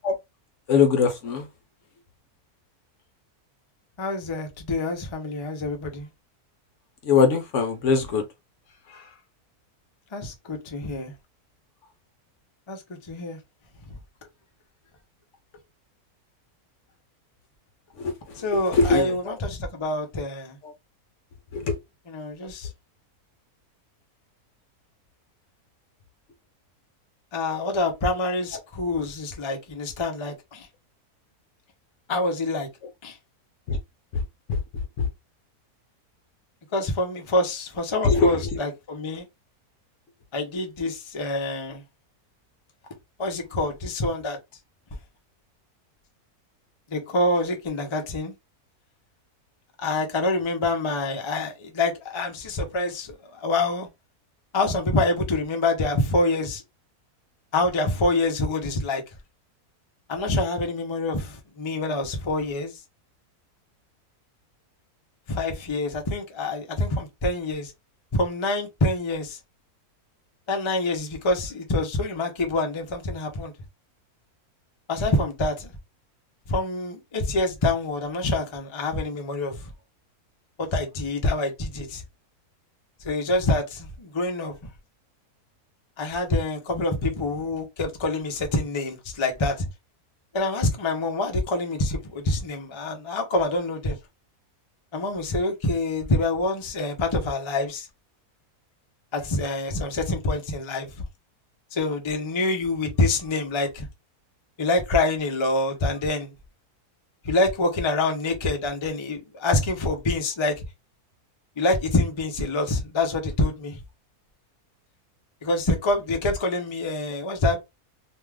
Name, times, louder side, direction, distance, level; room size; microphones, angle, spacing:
voice 1, 0.7-1.4 7.1-8.2 18.0-18.1 18.7-19.1 21.5-21.6 33.7-33.8 38.0-38.3, left 5 dB, 65° left, 0.8 m, -20 dB
voice 2, 4.0-6.1 10.1-11.1 12.7-12.8 13.1-13.4 18.4-20.6 22.1-22.7 27.3-30.7 32.1-32.7 33.0-33.2 36.7-39.2 40.3-41.8 43.2-44.4 46.9-48.3 49.8-53.9 54.5-56.6 57.5-59.0 60.1-62.7 65.3-67.7 68.1-69.4 70.5-73.5 74.9-75.7 76.5-79.7 80.6-82.0 83.0-84.5 86.0-89.7 90.3-94.0 94.9-97.9 99.1-100.9 101.7-103.9 104.6-106.3 107.2-110.6 111.6-113.8 115.4-117.6, left 2 dB, 40° left, 0.4 m, -26 dB
2.6 x 2.3 x 3.3 m
omnidirectional pair, 1.6 m